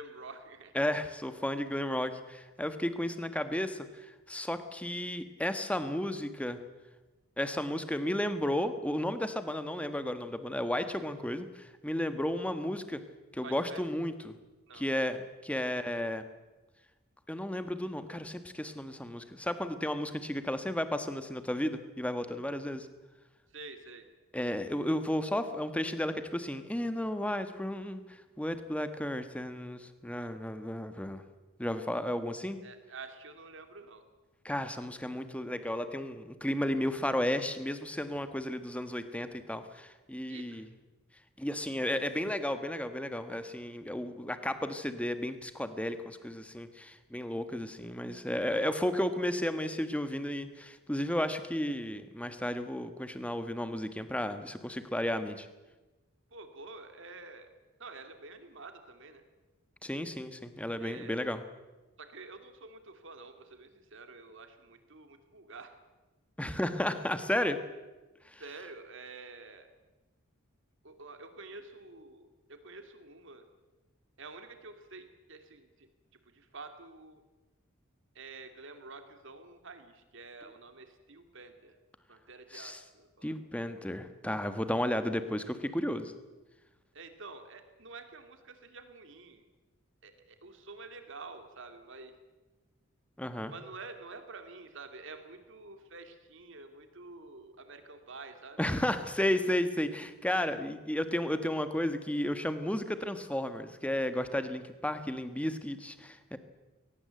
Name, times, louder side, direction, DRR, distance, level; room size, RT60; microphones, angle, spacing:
voice 1, 0.0-0.7 13.4-13.8 14.7-14.8 23.5-24.1 32.6-34.0 40.3-40.7 56.3-57.5 57.8-59.2 60.8-61.2 62.0-65.8 68.4-69.7 70.8-73.5 74.2-75.9 76.2-77.2 78.1-81.8 82.1-83.3 86.9-89.4 90.0-92.1 93.5-98.7, right 3 dB, 60° right, 8 dB, 2.7 m, -48 dB
voice 2, 0.7-6.6 7.4-13.0 13.3-14.3 14.7-16.2 17.3-22.9 24.3-31.2 31.6-32.6 34.4-40.7 41.4-55.5 59.8-61.4 66.4-67.6 68.2-68.4 82.5-82.8 83.2-86.1 93.2-93.5 98.6-106.4, left 1 dB, 5° left, 9 dB, 1.4 m, -33 dB
22.0 x 19.0 x 7.8 m, 1.2 s
head